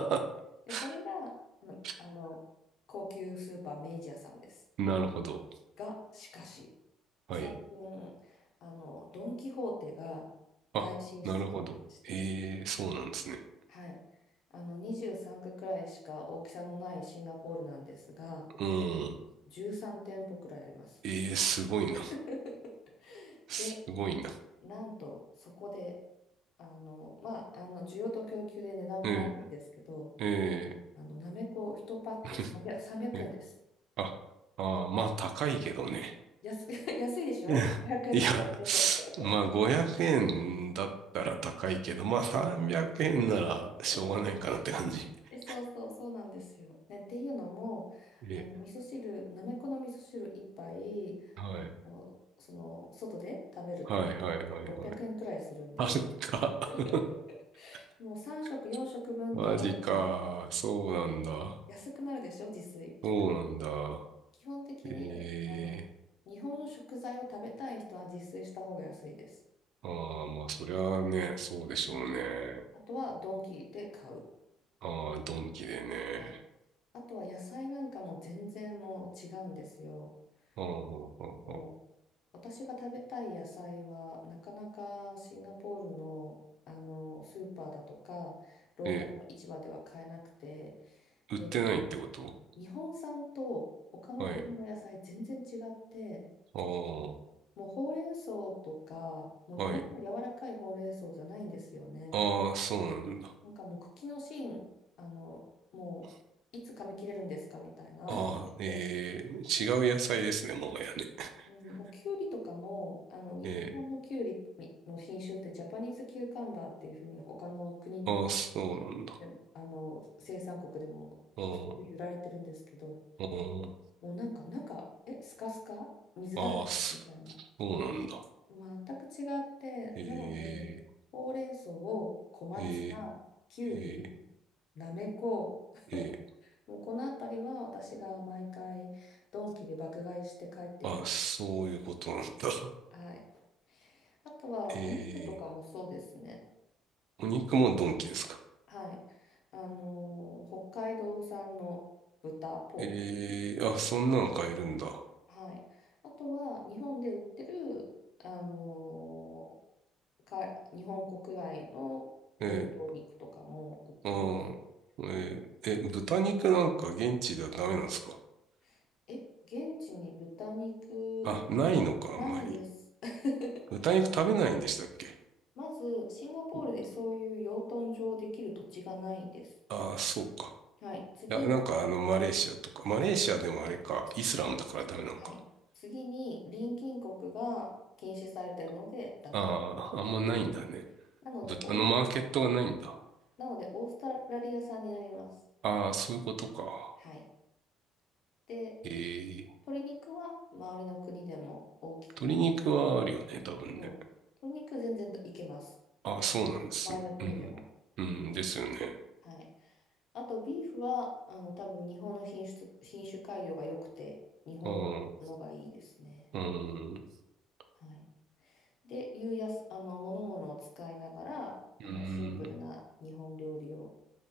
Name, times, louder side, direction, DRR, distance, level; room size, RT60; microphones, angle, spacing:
voice 1, 0.7-1.3 1.6-2.4 2.9-4.6 5.8-6.7 7.3-10.3 10.8-11.3 11.9-12.2 13.7-14.0 14.5-18.5 19.5-21.0 21.9-23.8 24.6-26.0 26.6-29.3 29.5-29.6 29.9-30.1 31.0-33.5 36.4-39.1 44.0-44.1 44.5-44.6 45.3-52.1 52.4-54.1 54.6-56.0 56.7-56.9 57.5-60.1 61.7-63.1 64.4-65.2 65.5-65.8 66.3-69.4 71.9-72.0 72.7-74.3 76.2-76.3 76.9-80.1 81.4-81.7 82.4-86.4 86.7-89.1 89.4-91.1 91.4-91.5 92.6-93.7 93.9-96.3 97.6-102.1 103.4-104.6 105.0-105.4 105.7-106.1 106.5-108.4 111.5-118.1 119.2-121.1 121.8-123.0 124.0-126.6 127.1-127.3 128.5-130.7 131.1-133.2 133.5-134.2 134.7-136.1 136.4-140.7 142.9-143.2 143.7-146.4 148.7-151.8 152.2-152.9 155.3-157.9 158.2-159.5 160.3-162.1 162.5-163.8 164.1-164.2 168.6-168.8 169.1-171.4 172.1-172.7 173.0-173.6 175.6-179.5 180.8-181.5 185.2-185.4 185.8-187.7 188.0-189.5 190.2-190.5 191.2-191.8 193.4-195.4 197.0-197.2 198.5-198.7 199.7-202.3 203.7-204.0 204.4-205.7 206.2-206.3 206.8-207.6 209.2-209.7 210.1-214.2 214.5-214.9 215.2-216.3 217.8-218.1 218.4-221.6 221.8-223.9, left 2 dB, 65° left, 0 dB, 0.7 m, -41 dB
voice 2, 4.8-5.4 7.3-7.5 10.7-10.9 11.2-11.8 12.0-13.4 18.6-19.2 21.0-22.1 23.5-24.4 29.0-29.3 30.2-30.7 32.2-32.5 33.1-33.2 34.0-34.1 34.6-36.1 37.5-37.8 38.1-40.9 41.1-45.1 48.2-48.4 51.4-51.7 53.9-54.9 55.8-56.7 59.3-61.6 63.0-64.1 64.8-65.8 69.8-72.6 74.8-76.4 80.6-81.6 88.9-89.0 91.3-92.3 94.2-94.4 96.5-97.2 99.6-99.8 102.1-103.3 108.1-111.5 113.4-113.7 118.1-119.2 121.4-121.8 123.2-123.7 126.4-126.9 127.3-128.2 130.0-130.8 132.6-132.9 133.7-134.0 135.9-136.1 140.8-142.7 144.7-145.3 147.2-148.4 152.8-155.0 162.4-162.7 164.0-164.5 165.0-168.2 171.2-172.5 173.8-175.2 179.7-180.5 181.3-185.2 189.3-190.8 191.7-193.0 195.6-197.0 198.8-199.5 202.2-203.9 206.0-207.5 208.0-209.0 214.6-215.1 216.3-217.0 221.8-222.5, right 6 dB, 70° right, 7 dB, 0.3 m, -32 dB
3.3 x 2.6 x 2.2 m, 0.87 s
cardioid pair, 125°, 0 cm